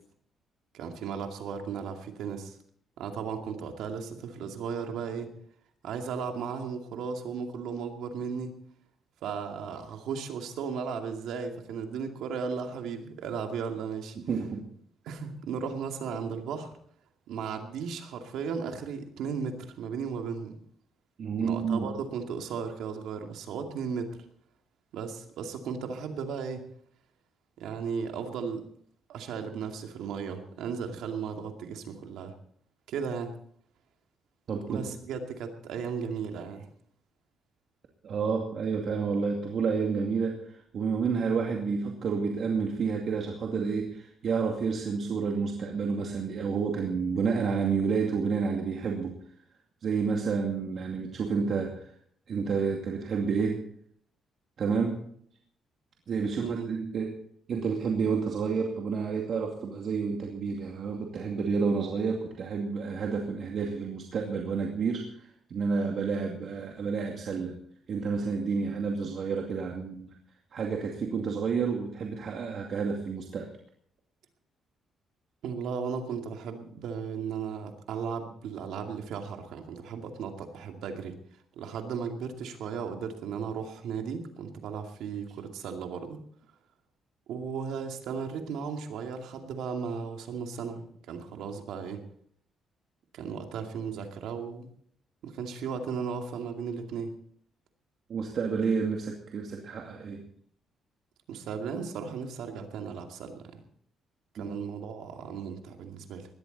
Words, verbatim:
كان في ملعب صغير بنلعب فيه تنس. انا طبعا كنت وقتها لسه طفل صغير بقى ايه، عايز العب معاهم وخلاص، وهم كلهم اكبر مني، فهخش وسطهم العب ازاي؟ فكان ادوني الكرة، يلا يا حبيبي العب، يلا ماشي. نروح مثلا عند البحر، ما عديش حرفيا اخري اتنين متر ما بيني وما بينهم. انا وقتها مم. برضه كنت قصير كده صغير، بس هو اتنين متر. بس بس كنت بحب بقى ايه، يعني افضل اشقلب نفسي في المية، انزل اخلي المية تغطي جسمي كلها كده يعني. طب كنت. بس بجد كانت ايام جميلة يعني. اه ايوه فعلا والله، الطفوله ايام جميله. ومنها الواحد بيفكر وبيتامل فيها كده عشان خاطر ايه، يعرف يرسم صوره لمستقبله مثلا، او هو كان بناء على ميولاته وبناء على اللي بيحبه. زي مثلا يعني بتشوف انت، انت انت بتحب ايه، تمام. زي بتشوف مثلا مم. انت، انت بتحب ايه وانت صغير، فبناء عليه تعرف تبقى زيه وانت كبير. يعني انا كنت احب الرياضه وانا صغير، كنت احب هدف من اهدافي في المستقبل وانا كبير ان انا ابقى لاعب، ابقى لاعب سله. انت مثلا اديني نبذه صغيره كده عن حاجه كانت فيك وانت صغير وبتحب تحققها كهدف في المستقبل. والله وانا كنت بحب ان انا العب الالعاب اللي فيها حركه، يعني كنت بحب اتنطط، بحب اجري. لحد ما كبرت شويه وقدرت ان انا اروح نادي كنت بلعب فيه كره سله برضه، واستمريت معاهم شويه لحد بقى ما وصلنا السنه. كان خلاص بقى ايه، كان وقتها في مذاكره وما كانش في وقت ان انا اوفق ما بين الاتنين. ومستقبليا نفسك نفسك تحقق ايه؟ مستقبلا الصراحه نفسي ارجع تاني العب سله يعني، كان الموضوع ممتع بالنسبه لي.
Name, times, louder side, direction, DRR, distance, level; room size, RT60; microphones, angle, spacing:
voice 1, 0.7-2.6 3.0-5.3 5.8-8.5 9.2-14.2 15.0-16.7 17.3-20.6 21.4-24.1 24.9-26.6 27.6-28.6 29.1-32.3 32.9-33.3 34.7-36.7 56.4-56.7 75.4-81.1 81.6-86.2 87.3-92.0 93.1-94.7 95.2-97.1 101.3-103.4 104.3-106.3, right 6 dB, 80° right, 4 dB, 2.4 m, -35 dB
voice 2, 14.3-14.7 21.2-21.9 34.5-34.8 38.0-49.2 49.8-51.9 52.3-53.6 54.6-55.0 56.1-57.1 57.5-67.6 67.9-70.1 70.5-73.5 98.1-100.2 104.4-104.6, right 5 dB, 60° right, 1 dB, 2.4 m, -30 dB
19.5 x 13.5 x 4.2 m, 0.64 s
cardioid pair, 90°, 0 cm